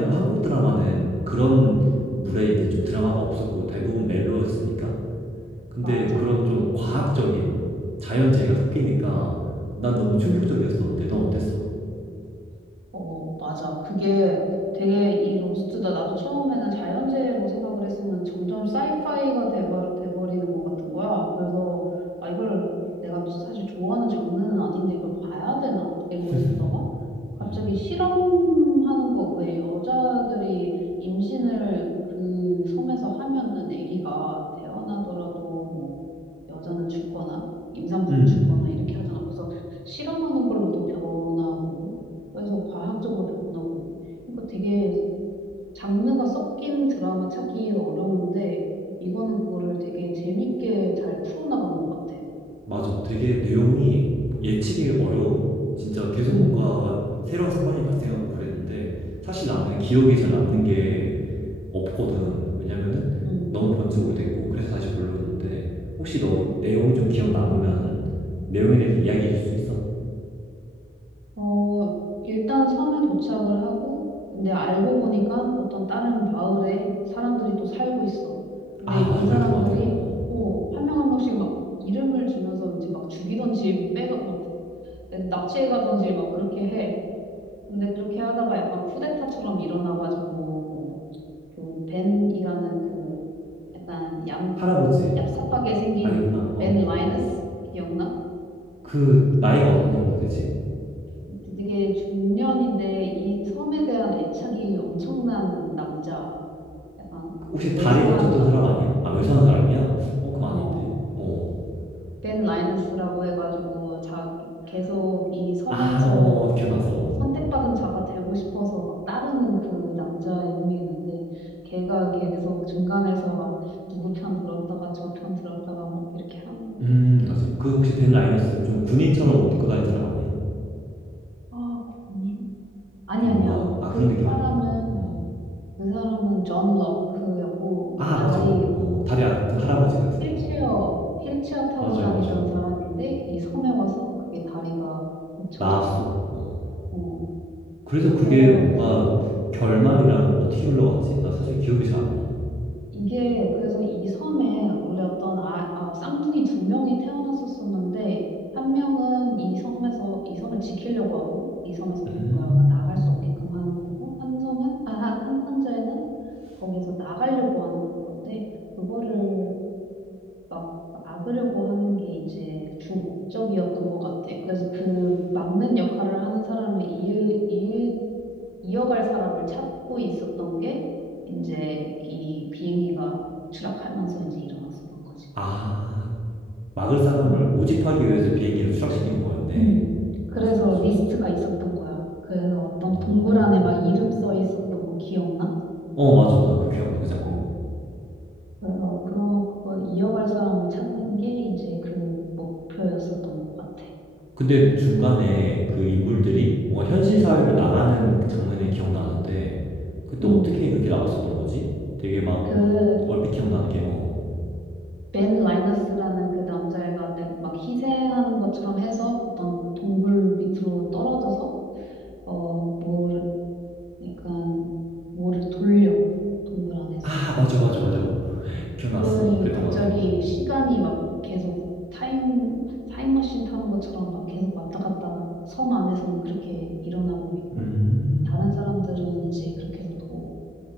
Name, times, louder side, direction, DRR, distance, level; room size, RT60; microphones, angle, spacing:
voice 1, 0.0-1.9 2.1-5.0 5.8-7.6 8.0-9.4 9.8-11.7 26.3-26.6 27.4-27.7 38.1-38.6 52.7-59.0 59.2-61.2 61.7-63.2 63.5-65.7 66.0-68.1 68.5-69.8 78.9-80.1 94.6-95.2 96.0-96.8 98.8-100.5 107.4-111.5 115.7-117.2 126.8-130.3 133.2-134.6 134.9-135.1 138.0-140.6 141.8-142.5 145.6-146.6 147.9-152.3 162.1-163.2 185.3-186.1 186.8-189.7 190.5-190.7 193.3-193.4 196.0-197.5 204.4-209.6 210.1-211.7 212.0-212.5 213.1-214.2 227.0-230.1 237.5-238.5, equal, 35° right, -3 dB, 0.9 m, -21 dB
voice 2, 5.8-6.2 12.9-14.4 14.7-21.8 22.2-22.7 23.0-26.8 27.4-30.7 31.0-31.9 32.1-36.0 36.5-37.4 37.7-39.6 39.8-41.9 42.3-43.8 44.4-45.0 45.7-48.6 49.0-51.9 56.3-56.7 63.2-63.6 66.4-66.6 71.4-71.9 72.2-74.0 74.3-78.3 78.8-80.0 80.3-81.5 81.8-84.4 85.1-86.9 87.7-90.9 91.6-93.2 93.9-94.6 95.3-97.4 97.7-98.1 99.7-99.9 101.3-106.4 107.1-107.3 107.7-108.4 110.5-110.9 112.2-114.3 114.7-116.5 117.0-121.2 121.6-123.5 123.9-126.8 131.5-131.8 132.1-132.4 133.1-133.6 133.9-135.2 135.8-138.9 139.6-139.8 140.2-145.1 145.5-146.0 146.9-147.2 148.2-148.6 149.9-150.1 152.9-158.2 158.5-166.0 166.6-168.4 168.8-169.6 170.5-170.6 171.0-178.0 178.6-180.8 181.3-183.2 183.5-185.3 187.2-187.4 189.5-189.9 190.3-195.5 197.2-197.5 198.6-203.4 203.8-203.9 206.3-206.5 210.2-210.5 212.5-213.1 215.1-221.5 222.3-223.2 224.0-224.7 225.1-226.0 226.5-227.0 228.9-231.0 231.2-231.5 231.9-232.6 232.9-235.2 235.5-237.6 238.2-240.3, right 1 dB, 70° right, -2 dB, 1.7 m, -25 dB
6.4 x 6.0 x 5.7 m, 2.5 s
head